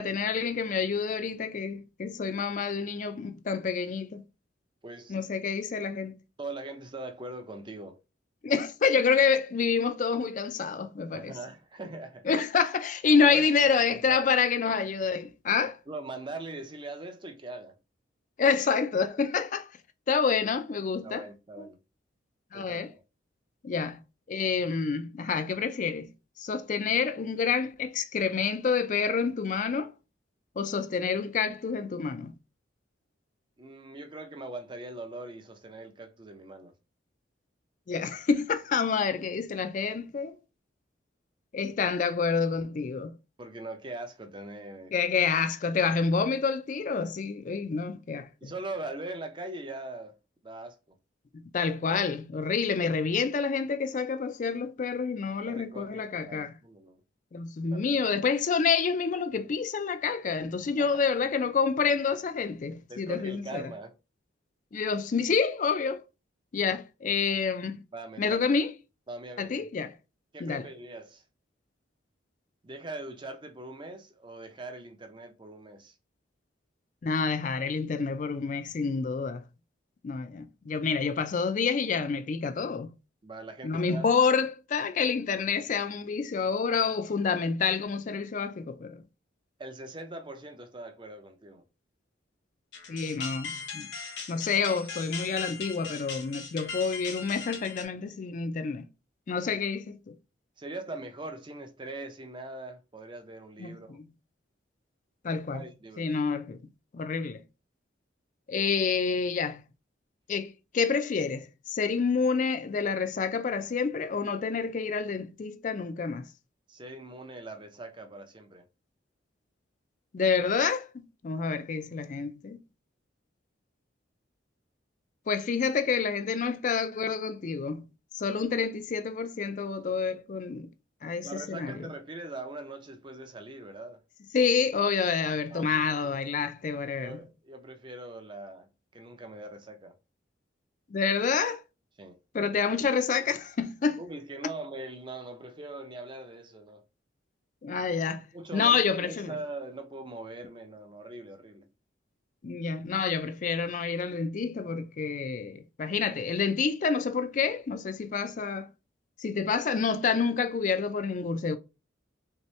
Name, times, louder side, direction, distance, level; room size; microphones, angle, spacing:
voice 1, 0.0-4.2 5.1-6.1 8.4-11.3 12.3-15.8 18.4-19.7 20.1-21.2 21.6-21.7 22.5-22.9 23.6-24.0 24.3-26.1 26.4-29.9 30.6-32.3 37.9-40.4 41.5-43.1 44.9-48.5 51.5-56.5 57.3-63.7 64.7-66.0 66.5-67.8 68.2-68.7 69.4-69.9 70.4-70.7 77.0-79.4 80.0-83.0 83.6-89.0 92.9-93.9 94.3-98.9 99.3-100.1 103.6-104.1 105.2-105.6 106.0-106.6 106.9-107.4 108.5-109.6 110.3-116.3 120.1-120.9 121.2-122.6 125.3-127.8 128.1-130.7 131.0-131.9 134.3-137.2 140.9-141.6 142.3-144.0 147.6-148.3 148.5-149.4 152.4-158.7 159.2-161.6, left 5 dB, 40° left, 0.3 m, -28 dB
voice 2, 4.8-5.2 6.4-8.0 11.1-12.3 13.2-13.8 14.1-14.3 15.9-17.7 21.0-21.8 22.5-23.0 33.6-36.7 43.4-44.9 47.5-47.6 48.4-50.2 50.4-50.8 55.4-57.0 57.7-57.9 60.8-60.9 62.9-63.9 67.9-68.5 69.1-69.7 70.3-71.2 72.6-75.9 83.2-84.1 89.6-91.6 99.4-99.5 100.6-104.0 105.5-106.1 116.7-118.6 131.2-134.0 135.5-136.1 137.0-139.9 142.0-142.2 144.0-146.8 148.3-151.7, right 2 dB, 25° right, 0.5 m, -41 dB
mobile phone ringtone, 92.7-97.8, left 5 dB, 65° left, 0.9 m, -39 dB
3.4 x 2.8 x 3.1 m
head